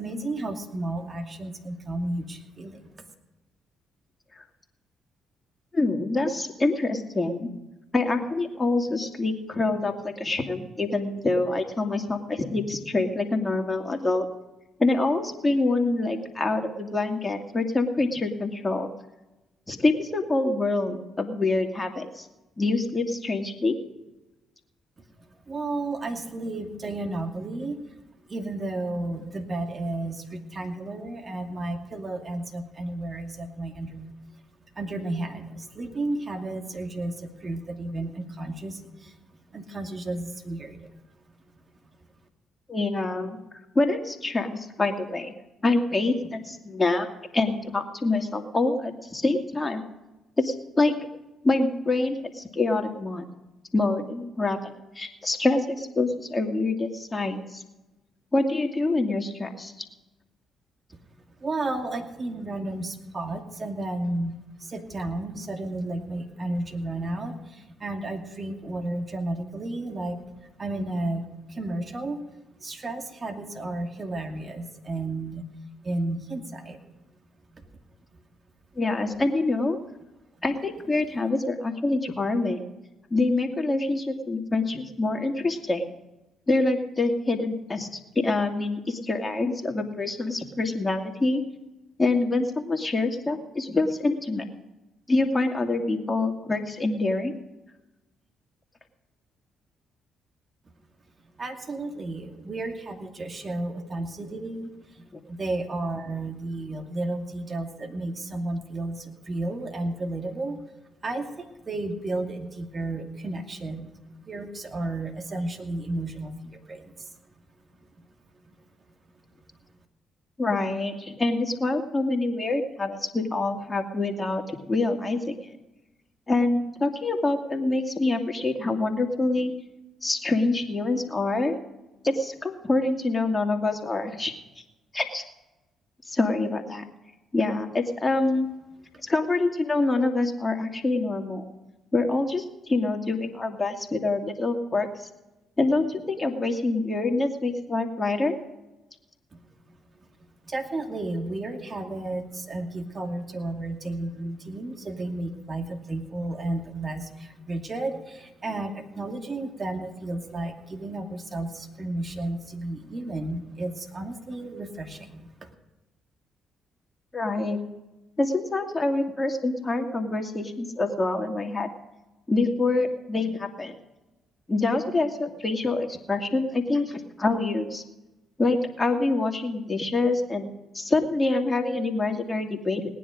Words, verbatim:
Amazing how small actions can calm huge feelings. Hmm, that's interesting. I actually also sleep curled up like a shrimp, even though I tell myself I sleep straight like a normal adult. And I always bring one leg out of the blanket for temperature control. Sleep is a whole world of weird habits. Do you sleep strangely? Well, I sleep diagonally, even though the bed is rectangular and my pillow ends up anywhere except my under under my head. Sleeping habits are just a proof that even unconscious unconsciousness is weird. Yeah. When I'm stressed, by the way, I race and snap and talk to myself all at the same time. It's like my brain hits chaotic mode, mode rather. Stress exposes our weirdest sides. What do you do when you're stressed? Well, I clean random spots and then sit down. Suddenly, like my energy run out, and I drink water dramatically, like I'm in a commercial. Stress habits are hilarious, and in hindsight, Yes, and you know, I think weird habits are actually charming. They make relationships and friendships more interesting. They're like the hidden est- uh, mini Easter eggs of a person's personality. And when someone shares them, it feels intimate. Do you find other people quirks endearing? absolutely. Weird habits just show authenticity. They are the little details that make someone feel so real and relatable. I think they build a deeper connection. Quirks are essentially emotional fingerprints. Right. And it's wild how many weird habits we all have without realizing it. And talking about them makes me appreciate how wonderfully strange humans are. It's comforting to know none of us are. Sorry about that. Yeah, it's um, it's comforting to know none of us are actually normal. We're all just, you know, doing our best with our little quirks. And don't you think embracing weirdness makes life lighter? Definitely, weird habits uh, give color to our daily routine, so they make life a playful and less rigid. And acknowledging them feels like giving ourselves permission to be human. It's honestly refreshing. Right. And sometimes I rehearse entire conversations as well in my head before they happen. Down to the exact facial expression, I think I'll use. Like, I'll be washing dishes and suddenly I'm having an imaginary debate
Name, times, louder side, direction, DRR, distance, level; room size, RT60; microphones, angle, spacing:
voice 1, 0.0-3.1 25.5-27.8 28.3-34.1 34.7-39.2 39.5-40.9 61.4-64.3 64.6-70.2 70.6-72.2 72.6-75.4 75.8-76.8 77.5-77.6 101.4-110.6 111.0-113.9 114.2-117.1 118.5-118.6 150.4-165.5, right 2 dB, 40° right, 4 dB, 2.4 m, -32 dB
voice 2, 5.7-7.5 7.9-14.3 14.8-18.9 19.7-22.3 22.6-23.7 42.7-43.4 43.7-45.3 45.6-47.1 47.3-49.8 50.4-51.0 51.4-53.2 53.7-54.6 55.0-57.6 58.3-59.9 78.8-79.8 80.4-82.6 83.1-85.9 86.5-87.9 88.2-91.4 92.0-94.5 95.1-97.3 105.1-105.2 120.4-125.4 126.3-129.5 130.0-131.6 132.0-134.3 134.9-135.2 136.1-136.8 137.3-138.5 139.0-141.4 141.9-145.1 145.6-148.4 167.1-167.6 168.2-171.7 172.3-173.8 174.5-177.8 178.4-180.5 180.7-182.9, left 2 dB, 25° left, 4 dB, 2.4 m, -26 dB
18.5 x 10.0 x 5.1 m, 1.0 s
hypercardioid pair, 50°, 0 cm